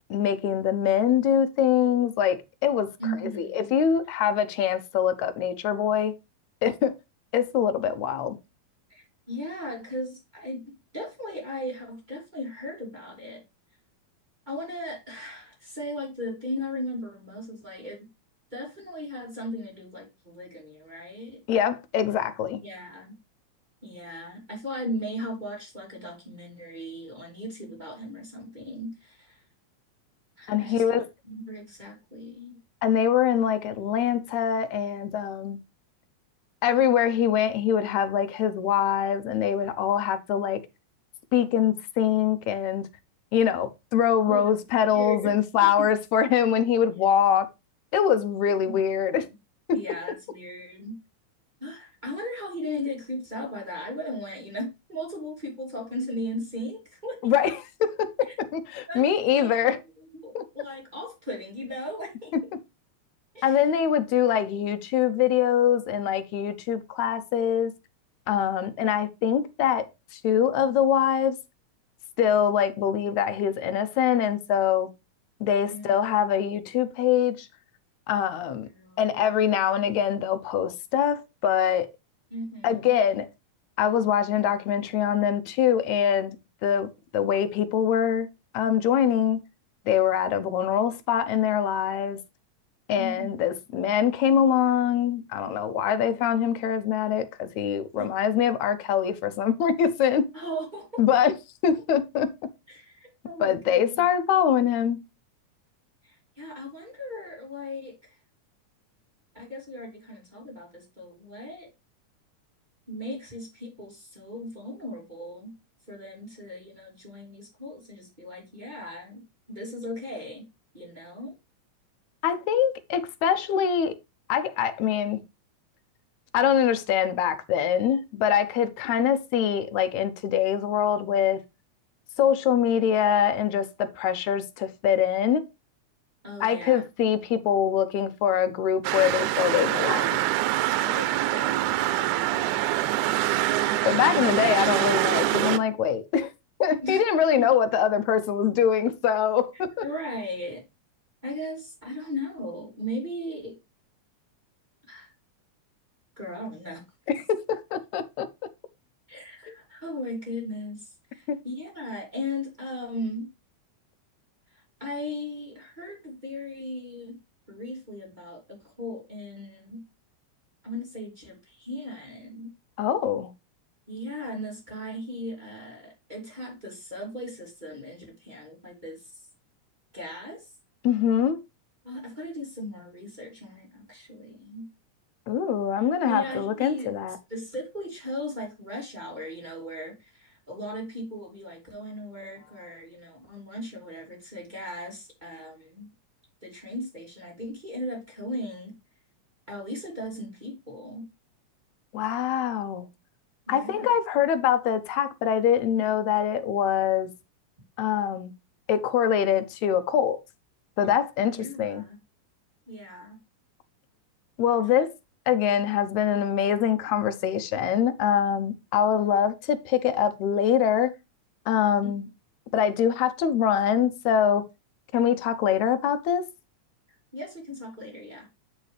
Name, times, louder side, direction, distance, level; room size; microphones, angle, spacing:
voice 1, 0.1-2.9 3.4-6.2 6.6-7.0 7.3-8.4 21.5-22.6 30.5-31.1 32.8-35.6 36.6-40.6 41.3-42.9 43.3-47.5 47.9-49.3 49.7-49.8 57.2-59.8 60.4-60.5 62.3-62.6 63.4-67.7 68.3-71.4 72.2-74.9 75.4-77.5 78.1-78.7 79.0-81.9 82.6-83.3 83.8-86.4 86.6-88.3 88.5-89.4 89.9-92.2 92.9-100.3 101.0-101.3 101.6-102.5 103.4-105.0 122.2-124.0 124.3-125.2 126.3-131.4 132.2-135.4 136.4-140.2 143.8-146.3 146.6-149.8 157.1-158.3 159.5-159.6 161.3-161.4 172.8-173.3 180.8-181.4 185.3-187.2 201.9-202.9 203.5-207.1 207.8-208.3 208.7-210.2 210.8-211.8 214.4-214.9 215.3-220.9 221.5-222.0 222.5-224.5 224.9-226.2, left 9 dB, 75° left, 2.1 m, -24 dB
voice 2, 3.0-3.7 8.9-10.6 10.9-13.4 14.5-18.1 18.5-21.4 22.6-23.2 23.8-29.4 30.4-30.8 31.3-32.6 44.2-44.4 44.7-45.3 45.8-45.9 48.6-48.8 49.1-49.2 49.7-51.0 51.6-57.3 58.3-58.4 58.9-59.7 60.1-62.3 63.3-63.6 75.7-75.8 78.7-79.0 82.3-82.9 92.9-93.3 97.9-98.1 100.3-101.2 102.7-104.0 106.0-108.1 109.3-111.7 112.9-115.5 115.9-120.5 120.7-121.4 136.2-136.8 140.8-142.4 146.8-147.0 147.4-147.5 149.8-150.6 151.2-153.6 154.9-155.1 156.2-156.8 159.1-163.3 164.5-167.2 167.5-169.8 170.6-172.5 173.9-179.1 179.9-180.5 181.8-184.7 185.8-186.9 187.3-195.9 196.4-198.7 199.5-201.1 203.5-203.9 211.4-212.0 212.7-213.2 214.6-214.9 221.8-221.9 227.1-228.3, left 1 dB, 15° right, 2.7 m, -37 dB
sound 1, 138.8-145.6, right 15 dB, 85° right, 2.0 m, -25 dB
7.3 x 6.8 x 3.2 m
omnidirectional pair, 3.5 m